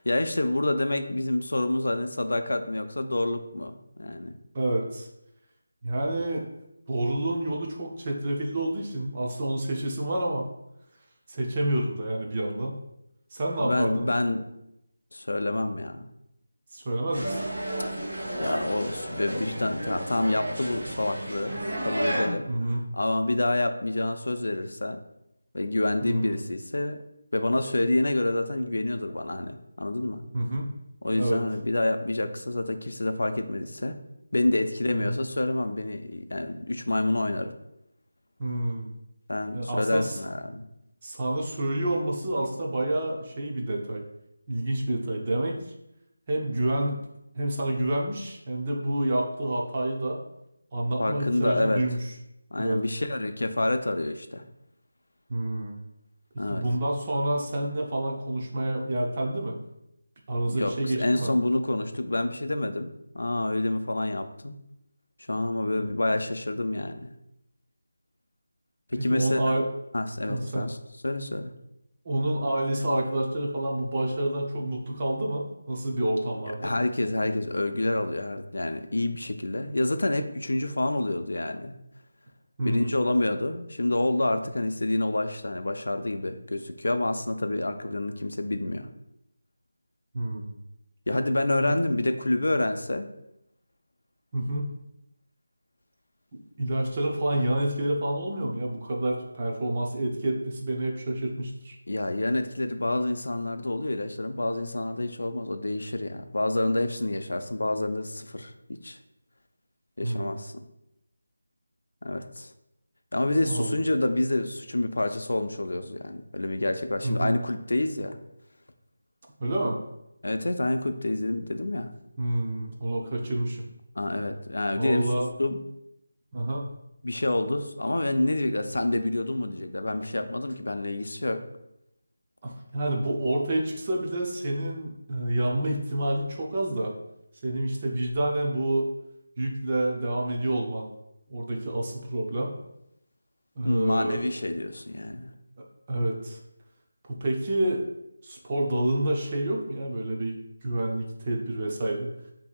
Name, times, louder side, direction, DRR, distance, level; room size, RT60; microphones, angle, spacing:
voice 1, 0.0-4.4 13.6-14.5 15.1-16.1 18.4-21.6 21.8-22.5 22.9-25.0 25.5-27.0 27.3-30.2 31.0-34.0 34.3-37.5 39.3-40.6 51.0-51.8 52.5-54.4 56.4-56.7 60.4-64.6 65.3-67.1 68.9-69.6 69.9-70.8 71.0-71.5 76.6-81.7 82.6-88.9 91.1-93.1 101.9-109.0 110.0-110.5 112.0-112.5 113.1-118.2 120.2-121.9 124.0-125.1 125.4-125.6 127.0-131.4 143.6-145.3, left 1 dB, 70° left, 8 dB, 0.5 m, -28 dB
voice 2, 4.5-5.1 5.8-6.4 6.9-10.5 11.3-12.8 13.3-14.1 16.7-17.4 22.5-22.8 26.0-26.4 30.3-30.7 31.1-31.4 34.9-35.2 38.4-38.9 39.5-40.2 41.0-44.0 44.5-45.7 46.3-47.1 47.3-50.2 50.7-52.1 52.6-52.8 55.3-55.8 56.5-59.6 60.3-61.3 69.0-69.7 70.3-70.7 72.0-76.7 82.6-82.9 90.1-90.5 91.6-91.7 94.3-94.7 96.6-101.8 110.0-110.4 113.5-113.8 117.0-117.3 119.4-119.8 122.2-123.6 124.8-125.3 126.3-126.7 132.4-136.9 137.4-138.9 139.4-140.9 141.3-142.5 143.6-144.3 145.9-146.4 147.0-147.8 148.2-152.1, right 1 dB, 20° right, -1 dB, 0.5 m, -28 dB
sound 1, 17.1-22.3, right 1 dB, 35° right, 1.1 m, -32 dB
7.1 x 2.7 x 2.3 m, 0.83 s
figure-of-eight pair, 180°, 0 cm